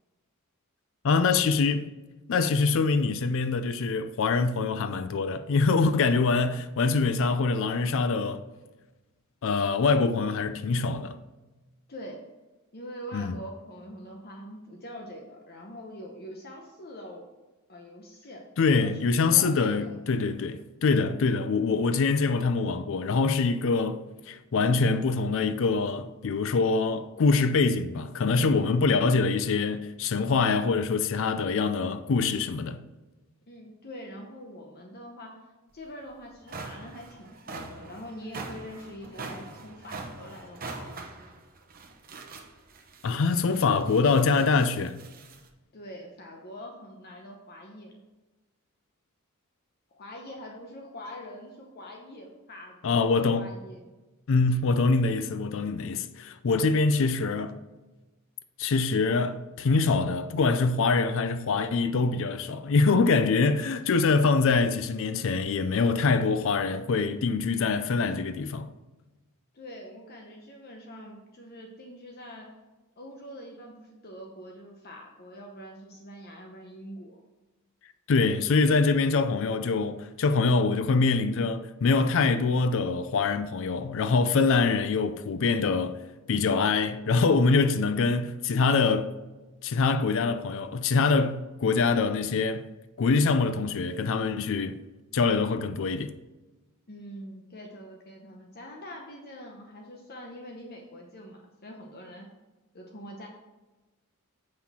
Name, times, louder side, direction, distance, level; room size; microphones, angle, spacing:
voice 1, 1.0-1.9 2.3-8.4 9.4-11.2 13.1-13.3 18.6-32.8 43.0-45.0 52.8-53.5 54.3-57.6 58.6-68.7 78.1-86.0 86.3-89.1 89.6-92.7 93.0-94.8 95.1-96.1, left 4 dB, 65° left, 0.4 m, -24 dB
voice 2, 11.9-12.3 12.7-17.3 17.7-18.4 18.8-20.0 33.5-41.1 45.7-48.0 49.9-53.9 69.5-72.5 73.0-77.2 96.9-102.3 102.7-103.3, equal, 45° left, 0.9 m, -44 dB
sound 1, 35.7-35.8 36.3-45.5, right 3 dB, 45° right, 0.9 m, -43 dB
7.7 x 5.9 x 4.2 m
head